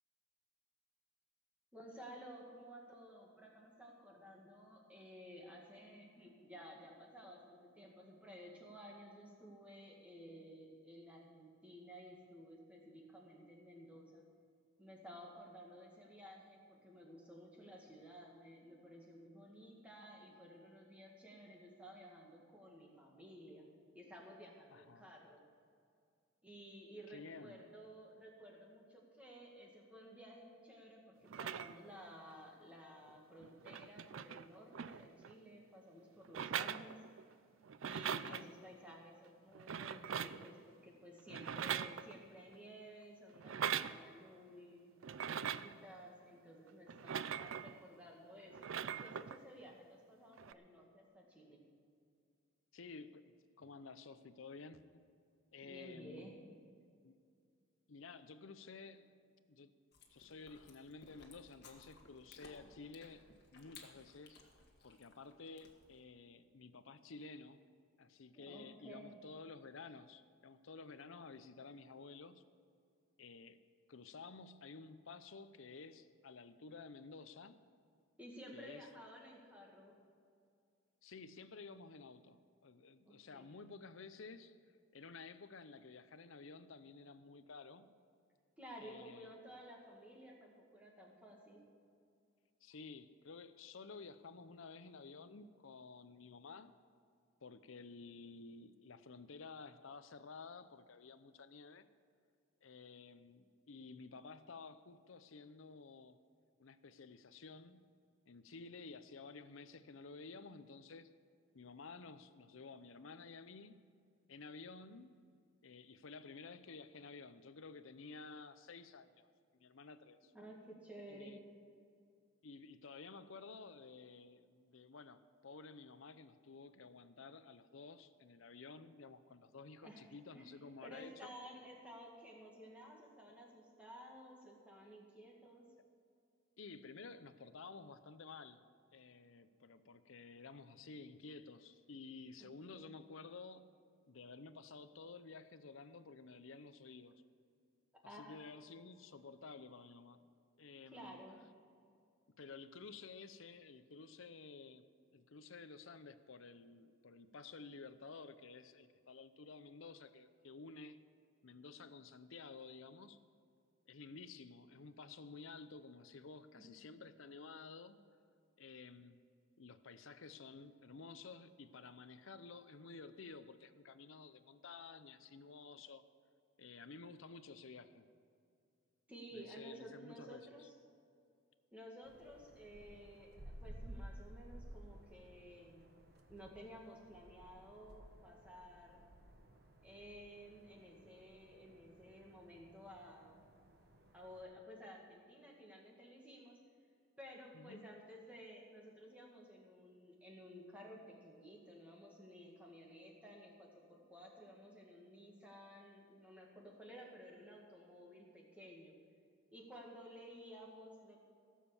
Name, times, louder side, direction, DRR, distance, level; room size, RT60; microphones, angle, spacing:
voice 1, 1.7-14.2 14.8-23.7 23.9-25.4 26.4-37.0 37.8-51.6 55.6-56.6 68.3-69.2 78.2-80.0 83.0-83.5 88.6-91.6 120.3-121.4 129.8-130.1 130.3-130.5 130.8-135.7 142.4-142.9 148.0-148.3 150.9-151.4 166.5-166.9 179.1-180.7 181.7-185.9 186.3-189.0 189.8-193.4 194.1-196.6 197.2-208.9 209.5-211.2, equal, 5° right, -2 dB, 2.1 m, -55 dB
voice 2, 24.7-25.1 27.1-27.6 38.1-38.5 52.7-55.0 55.5-56.3 57.0-57.2 57.9-59.7 60.1-63.2 63.5-64.4 64.8-67.6 68.0-72.4 73.2-73.6 73.9-77.6 78.5-78.9 81.0-84.6 84.9-87.9 88.8-89.3 92.6-96.7 97.4-101.9 102.6-106.2 106.6-107.9 108.3-111.1 111.5-113.8 114.3-115.2 115.6-119.3 119.5-120.3 121.1-121.4 122.4-131.3 136.6-138.6 138.9-143.6 144.1-147.2 148.0-150.2 150.6-151.2 152.4-154.9 155.1-161.0 161.4-163.2 163.9-168.0 168.6-169.2 169.6-176.0 176.6-178.1 179.3-180.7 197.5-197.8, left 4 dB, 75° left, 13 dB, 0.7 m, -53 dB
sound 1, 31.3-31.9 33.1-33.2 33.4-35.4 36.2-37.3 37.6-38.4 39.5-40.5 41.3-42.4 43.4-44.0 45.0-45.8 46.9-47.8 48.5-49.4 50.4-50.5, right 8 dB, 75° right, 0.4 m, -41 dB
Chewing mastication, 59.9-66.0, left 4 dB, 50° left, 1.7 m, -61 dB
sound 2, 182.0-194.4, right 1 dB, 50° right, 1.2 m, -56 dB
17.0 x 7.4 x 7.1 m, 2.3 s
head